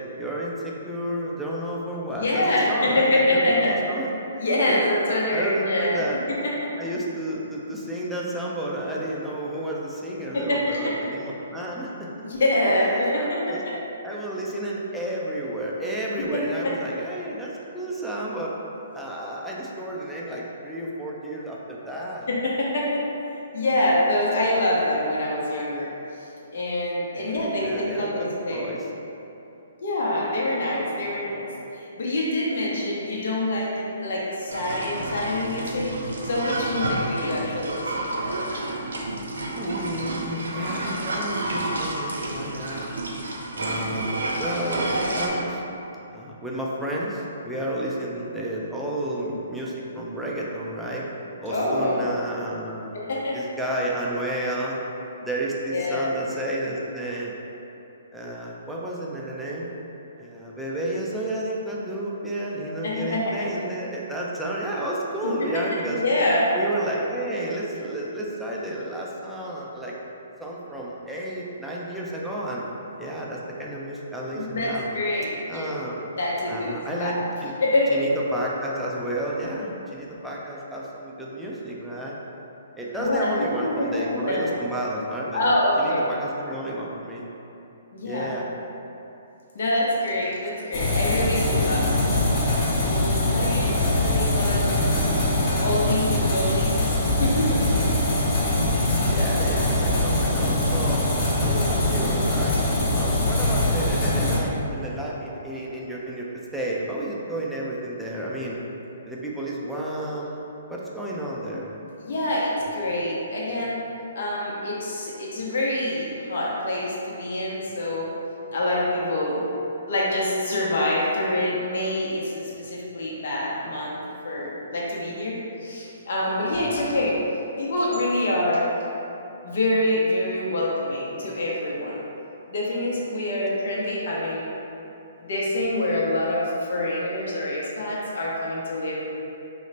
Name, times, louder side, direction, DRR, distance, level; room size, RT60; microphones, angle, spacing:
voice 1, 0.2-4.8 5.3-6.2 6.8-12.1 12.7-13.6 14.0-18.5 18.9-22.3 24.7-24.8 27.1-28.9 39.5-43.0 43.5-45.6 46.1-51.0 51.4-53.0 53.3-54.8 55.2-57.3 58.1-59.7 60.2-66.0 66.5-69.9 70.4-72.6 73.0-74.9 75.5-76.0 76.5-77.5 77.9-82.2 82.8-85.5 85.8-87.3 88.0-88.5 90.6-90.7 99.0-101.1 101.4-102.6 102.9-108.6 109.0-110.4 110.7-111.7, right 1 dB, 5° right, -5 dB, 0.4 m, -31 dB
voice 2, 2.1-3.7 4.4-6.0 6.4-6.7 10.3-10.9 12.2-13.6 16.3-16.7 22.3-23.0 23.5-25.9 26.2-28.7 29.8-31.5 31.7-33.7 34.0-35.9 36.2-38.2 51.5-52.0 52.9-53.3 55.7-56.1 62.8-63.5 65.2-65.3 65.8-66.5 74.3-75.7 76.2-76.7 77.0-77.3 77.6-78.0 83.0-84.6 85.3-86.0 87.9-88.3 89.5-92.0 92.8-93.0 93.3-94.7 95.6-97.7 112.0-113.8 114.2-118.1 118.5-119.4 119.9-124.0 124.2-127.2 127.6-128.7 129.4-132.0 132.5-134.4 135.2-139.0, left 1 dB, 65° left, -5 dB, 0.6 m, -25 dB
sound 1, 34.5-45.3, right 1 dB, 90° right, 0.5 m, -30 dB
sound 2, 90.7-104.4, left 1 dB, 30° left, 0.8 m, -22 dB
3.1 x 2.1 x 3.9 m, 2.9 s
hypercardioid pair, 145°, 0 cm